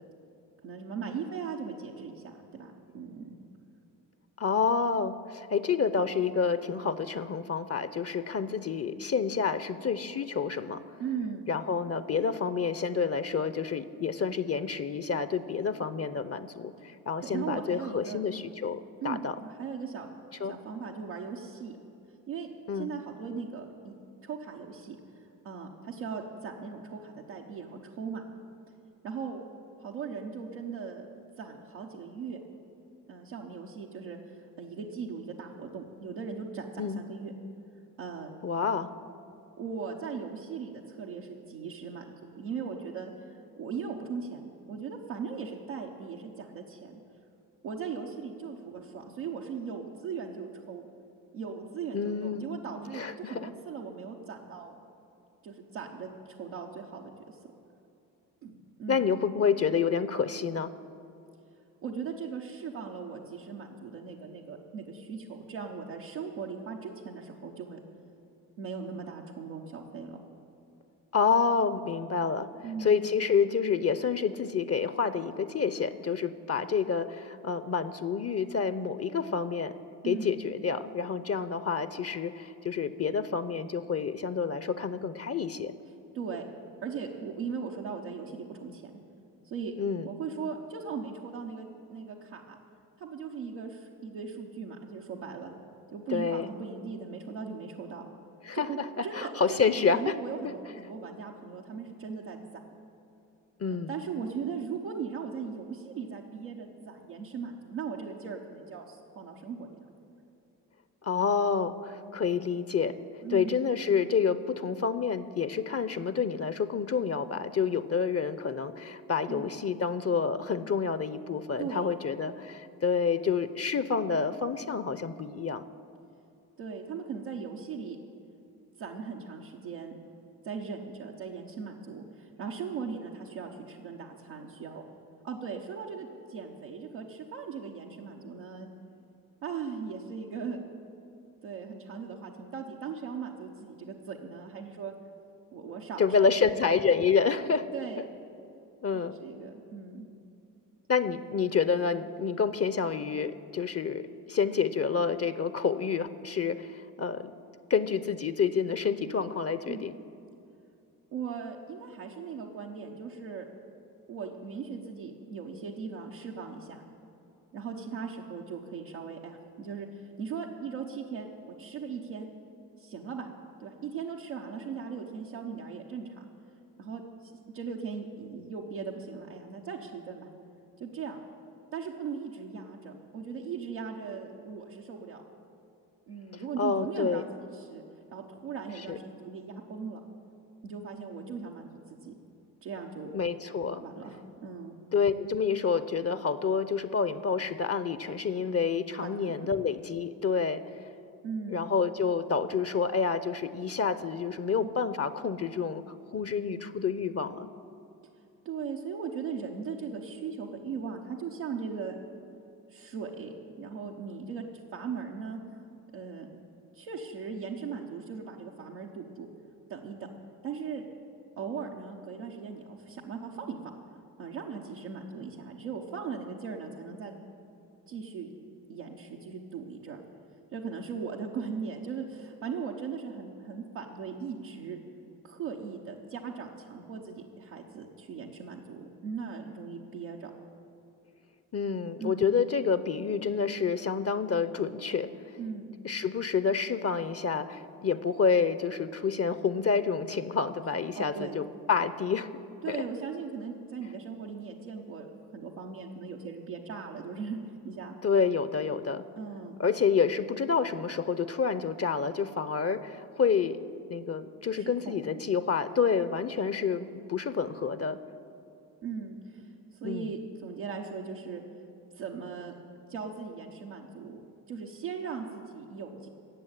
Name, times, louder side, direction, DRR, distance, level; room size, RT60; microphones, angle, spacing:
voice 1, 0.6-3.4 11.0-11.5 17.2-18.2 19.0-20.1 20.4-21.8 22.3-22.5 22.7-23.9 24.2-28.2 29.0-29.4 29.8-31.1 31.4-32.4 33.1-37.3 38.0-38.3 39.6-42.0 42.3-47.0 47.6-50.9 51.3-54.7 55.4-57.4 58.4-59.1 61.8-67.8 68.6-70.2 72.6-73.0 80.0-80.3 86.1-86.4 86.8-88.9 89.4-89.7 90.0-92.6 93.0-95.5 95.9-98.1 98.5-102.6 103.7-109.7 113.2-113.7 119.3-119.5 121.6-121.9 126.6-128.0 128.8-129.9 130.4-134.8 135.2-138.7 139.4-140.6 141.4-144.9 145.5-146.5 147.7-148.0 148.9-150.1 159.7-159.9 161.1-163.5 164.1-166.8 167.5-172.3 172.8-173.3 173.6-176.2 176.8-180.3 180.8-181.2 181.7-185.2 186.1-187.8 188.1-190.0 190.6-192.1 192.6-193.1 193.8-194.7 199.0-199.5 201.2-201.6 204.6-204.7 208.4-211.9 212.7-214.5 214.7-215.4 215.9-216.3 216.7-219.3 219.7-220.0 220.4-220.8 221.4-223.6 224.2-227.1 227.9-228.3 228.7-230.0 230.5-234.8 235.2-240.3 242.0-242.3 245.4-245.7 251.0-251.4 252.6-255.1 255.3-257.4 257.6-258.0 259.2-259.5 264.5-264.9 268.8-271.4 271.9-272.5 272.9-274.2 274.5-276.1, right 6 dB, 85° right, -3 dB, 1.0 m, -38 dB
voice 2, 4.4-10.8 11.5-19.3 20.4-20.5 22.7-22.9 36.8-37.0 38.4-38.9 51.9-52.5 52.9-53.5 58.9-60.7 71.1-72.5 72.8-79.7 80.0-85.7 89.8-90.1 96.1-96.5 98.4-100.1 100.4-100.5 103.6-103.9 111.0-113.0 113.3-125.6 146.0-147.7 148.8-149.2 150.9-157.3 157.7-159.9 186.6-187.2 188.9-189.0 193.1-193.8 194.9-200.6 201.5-207.5 241.5-245.1 245.8-252.3 252.7-252.8 258.0-259.0 259.6-263.6 263.9-268.0 269.8-270.1, left 6 dB, 35° left, 14 dB, 0.7 m, -28 dB
13.5 x 7.8 x 9.0 m, 2.7 s
hypercardioid pair, 45°, 40 cm